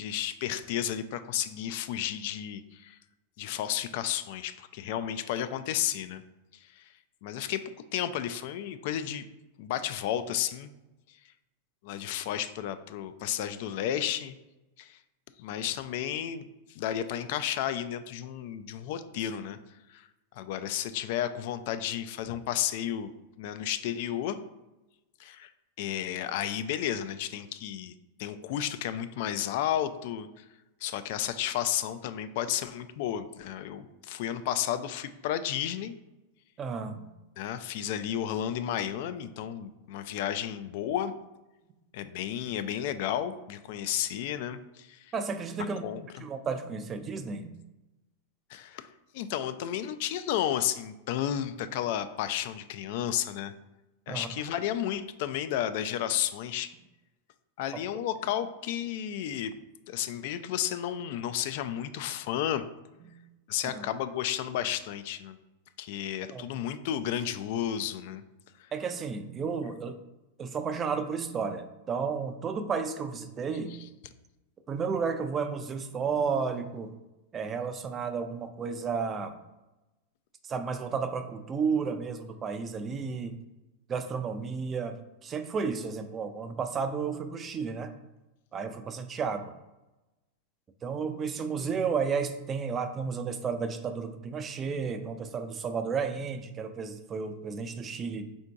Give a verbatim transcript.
de esperteza ali para conseguir fugir de, de falsificações, porque realmente pode acontecer, né? Mas eu fiquei pouco tempo ali, foi coisa de bate-volta, assim, lá de Foz para a cidade do leste, mas também daria para encaixar aí dentro de um, de um roteiro, né? Agora, se você tiver com vontade de fazer um passeio, né, no exterior, é, aí beleza, né? A gente tem que tem o custo que é muito mais alto, só que a satisfação também pode ser muito boa, né? Eu fui ano passado, eu fui para Disney, Ah, né? Fiz ali Orlando e Miami, então uma viagem boa, é bem é bem legal de conhecer, né? ah, você acredita A que eu não tive compra. vontade de conhecer a Disney? Então, eu também não tinha não, assim, tanta aquela paixão de criança, né? Acho que Ah, varia muito também da- das gerações. Ali é um local que, assim, mesmo que você não, não seja muito fã, você acaba gostando bastante, né? Porque é tudo muito grandioso, né? É que assim, eu, eu, eu sou apaixonado por história. Então, todo país que eu visitei, o primeiro lugar que eu vou é museu histórico, é relacionado a alguma coisa, sabe, mais voltada para a cultura mesmo do país ali, gastronomia, que sempre foi isso. Por exemplo, ó, ano passado eu fui para o Chile, né? Aí eu fui para Santiago. Então eu conheci o museu, aí a- tem lá tem o Museu da História da Ditadura do Pinochet, conta a história do Salvador Allende, que era o, presi- foi o presidente do Chile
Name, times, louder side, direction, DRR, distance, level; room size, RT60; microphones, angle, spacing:
voice 1, 0.0-3.0 3.4-6.2 6.7-6.9 7.2-7.6 7.9-9.2 9.6-10.7 11.8-14.3 14.8-15.0 15.4-19.6 19.9-20.1 20.3-23.1 23.4-24.4 25.2-25.5 25.8-27.9 28.2-30.4 30.8-36.0 37.4-41.1 41.9-45.1 45.8-46.3 48.5-48.9 49.1-53.5 54.1-56.7 57.6-59.5 59.9-62.6 63.5-65.4 65.8-68.2 68.6-68.7, left 10 dB, 60° left, 11 dB, 0.3 m, -32 dB
voice 2, 36.6-37.1 45.1-47.5 54.1-54.3 57.7-57.8 63.0-63.2 63.6-63.9 66.3-66.5 68.7-70.0 70.4-73.8 74.7-76.9 77.3-79.3 80.4-83.4 83.9-87.9 88.5-89.5 90.8-98.2, right 5 dB, 25° right, 8 dB, 0.4 m, -32 dB
3.6 x 2.6 x 4.5 m, 1.0 s
hypercardioid pair, 130°, 0 cm